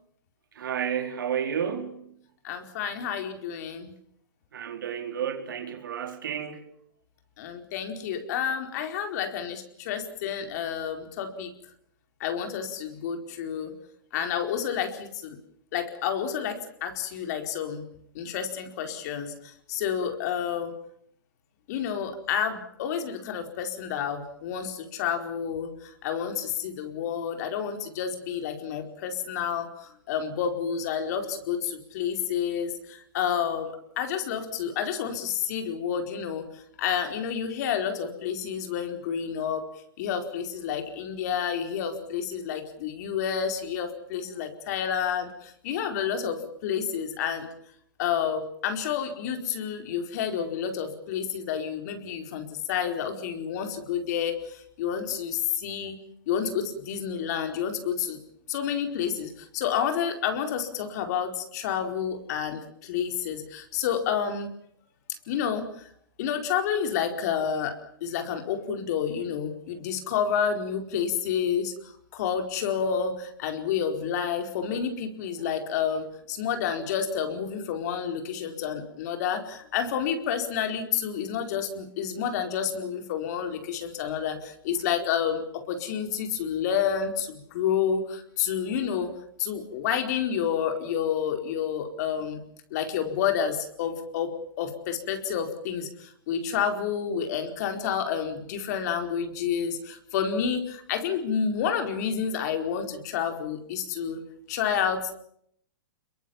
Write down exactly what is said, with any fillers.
Hi, how are you? I'm fine. How are you doing? I'm doing good. Thank you for asking. Um, thank you. Um, I have like an interesting um topic I want us to go through, and I would also like you to like. I would also like to ask you like some interesting questions. So, um, you know, I've always been the kind of person that wants to travel. I want to see the world. I don't want to just be like in my personal um, bubbles. I love to go to places. Um, I just love to. I just want to see the world. You know, uh, you know, you hear a lot of places when growing up. You hear of places like India. You hear of places like the U S. You hear of places like Thailand. You hear of a lot of places and uh, I'm sure you too, you've heard of a lot of places that you maybe you fantasize that okay, you want to go there, you want to see, you want to go to Disneyland, you want to go to so many places. So I wanted, I want us to talk about travel and places. So um, you know you know traveling is like uh is like an open door. You know, you discover new places, culture and way of life. For many people it's like um it's more than just uh, moving from one location to another. And for me personally too, it's not just, it's more than just moving from one location to another. It's like um opportunity to learn, to grow, to you know to widen your your your um like your borders of of, of perspective of things. We travel, we encounter um different languages. For me, I think one of the reasons I want to travel is to try out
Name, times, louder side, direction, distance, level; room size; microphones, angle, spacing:
voice 1, 0.5-2.1 4.5-6.6, right 8 dB, 75° right, 4.2 m, -31 dB
voice 2, 2.4-3.9 7.4-11.5 12.2-13.7 14.1-15.4 15.7-17.9 18.1-20.7 21.7-39.6 40.0-47.5 48.0-56.0 56.3-58.2 58.5-64.5 65.3-65.9 66.2-89.1 89.4-92.4 92.7-104.2 104.5-105.1, left 8 dB, 50° left, 4.7 m, -29 dB
28.0 x 22.5 x 7.4 m
hypercardioid pair, 135°, 11 cm